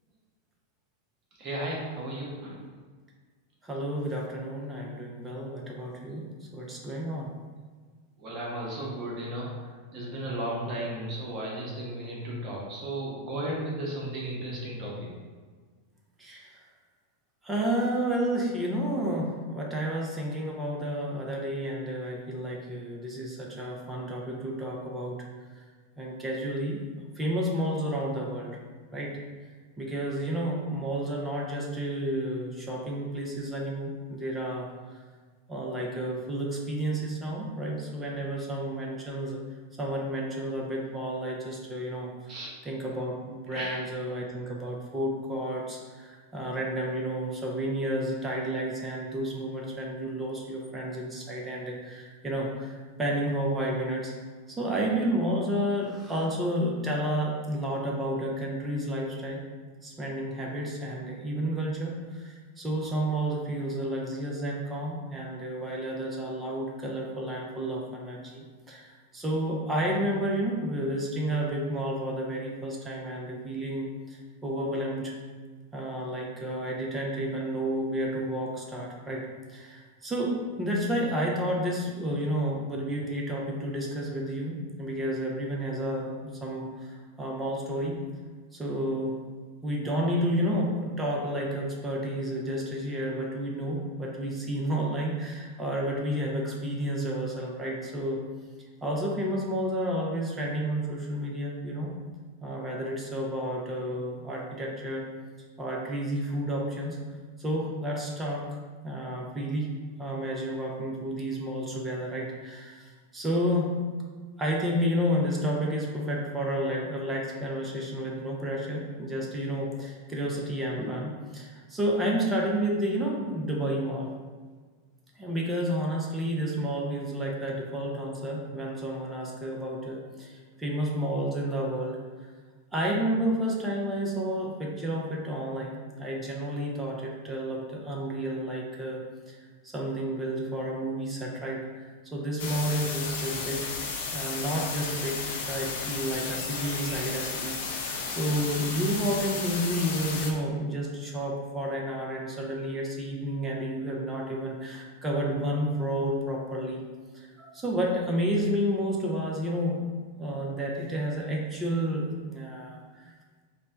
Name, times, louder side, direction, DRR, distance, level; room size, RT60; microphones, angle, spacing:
voice 1, 1.4-2.6 8.2-15.1 42.3-42.5 43.5-43.8, right 1 dB, 35° right, -4 dB, 0.9 m, -35 dB
voice 2, 3.6-6.3 6.5-7.3 10.7-10.9 16.2-16.6 17.4-25.2 26.0-26.8 27.2-28.6 28.9-29.1 29.8-34.7 35.5-39.4 39.8-42.1 42.6-54.1 54.5-59.4 59.8-75.1 75.7-79.2 79.5-88.0 88.5-89.2 89.6-98.2 98.8-101.9 102.4-105.0 105.6-107.0 107.4-108.6 108.8-109.7 110.0-113.7 114.4-124.1 125.2-132.0 132.7-139.0 139.3-139.4 139.6-143.6 144.1-145.2 145.5-156.8 157.1-159.8 160.2-163.0, equal, 15° right, -2 dB, 0.6 m, -31 dB
sound 1, 142.4-150.3, left 4 dB, 55° left, 0.5 m, -33 dB
3.2 x 2.1 x 3.8 m, 1.5 s
figure-of-eight pair, 90°, 0 cm